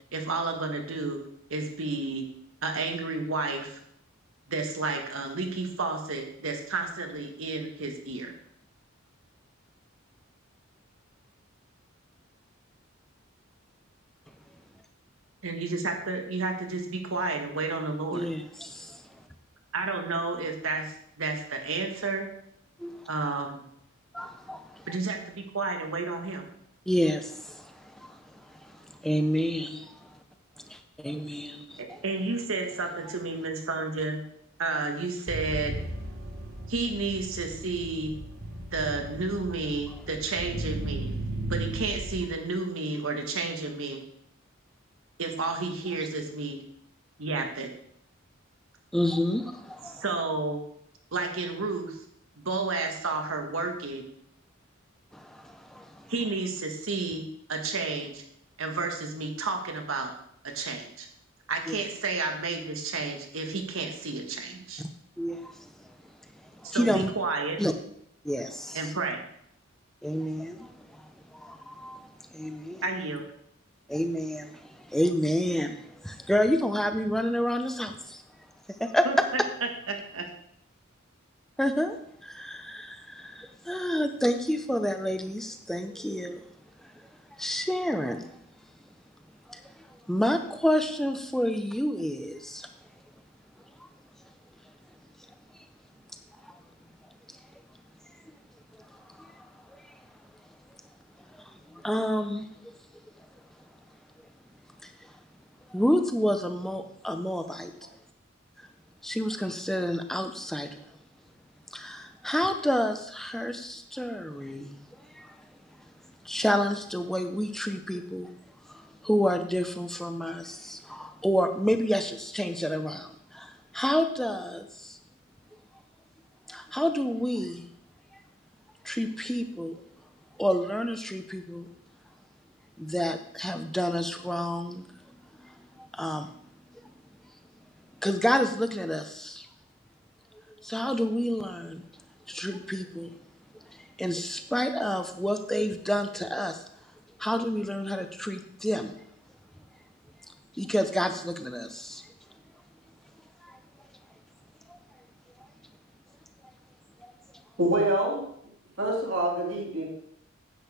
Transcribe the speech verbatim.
if all I'm gonna do is be an angry wife that's like a leaky faucet that's constantly in his ear. And you just have to, you have to just be quiet and wait on the Lord. Yes. I don't know if that's that's the answer, um, but you just have to be quiet and wait on Him. Yes. Amen. Amen. And you said something to me, Miz Sonja. Uh, you said he needs to see the new me, the change in me, but he can't see the new me or the change in me if all he hears is me yapping. Mm-hmm. So, like in Ruth, Boaz saw her working. He needs to see a change, and versus me talking about a change. I can't say I made this change if he can't see a change. Yes. So be quiet. Look. Yes. And pray. Amen. Amen. I yield. Amen. Amen. Girl, you gonna have me running around this house. ah, thank you for that, ladies. Thank you. Sharon, my question for you is, um, Ruth was a, Mo- a Moabite. She was considered an outsider. How does her story challenge the way we treat people who are different from us? Or maybe I should change that around. How does, how do we treat people or learn to treat people that have done us wrong? Um, because God is looking at us. So how do we learn to treat people in spite of what they've done to us? How do we learn how to treat them? Because God is looking at us. Well, first of all, good evening.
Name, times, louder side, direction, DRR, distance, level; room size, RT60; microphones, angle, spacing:
voice 1, 0.1-1.2 1.5-2.3 2.6-3.8 4.5-8.3 15.4-18.3 19.7-22.3 23.1-23.6 24.9-26.4 31.8-34.2 34.6-35.8 36.7-38.2 38.7-41.1 41.5-44.0 45.2-46.6 47.2-47.7 50.0-50.6 51.1-52.0 52.4-54.1 56.1-58.2 58.6-60.1 60.4-61.1 61.5-64.8 66.6-67.6 68.7-69.2 72.8-73.2 79.0-79.2 79.9-80.2, right 3 dB, 80° right, 4 dB, 1.5 m, -31 dB
voice 2, 18.1-19.0 22.8-23.0 24.1-24.9 26.9-30.1 30.6-32.0 48.9-50.0 55.1-56.1 61.7-61.8 64.8-64.9 65.2-65.7 66.4-67.1 67.6-67.7 68.2-68.9 70.0-72.8 73.9-78.2 78.8-79.1 81.6-82.0 82.2-86.4 86.8-88.3 89.5-92.7 93.8-93.9 96.4-96.5 98.7-100.0 101.3-102.7 104.8-105.1 105.7-107.7 109.0-110.8 111.7-115.4 116.2-118.3 118.7-125.0 126.5-127.7 128.8-129.8 130.4-131.7 132.8-134.9 135.3-136.3 136.8-136.9 138.0-139.5 140.6-141.8 142.3-143.2 143.7-146.6 147.2-149.0 150.5-152.1 153.4-153.6 154.7-154.8 157.0-157.1, equal, ahead, 6 dB, 0.7 m, -30 dB
sound 1, 35.3-42.2, right 1 dB, 45° right, 1.5 m, -36 dB
voice 3, 157.6-158.3 158.8-159.9, right 1 dB, 60° right, -2 dB, 2.5 m, -26 dB
10.0 x 8.6 x 3.6 m, 0.71 s
head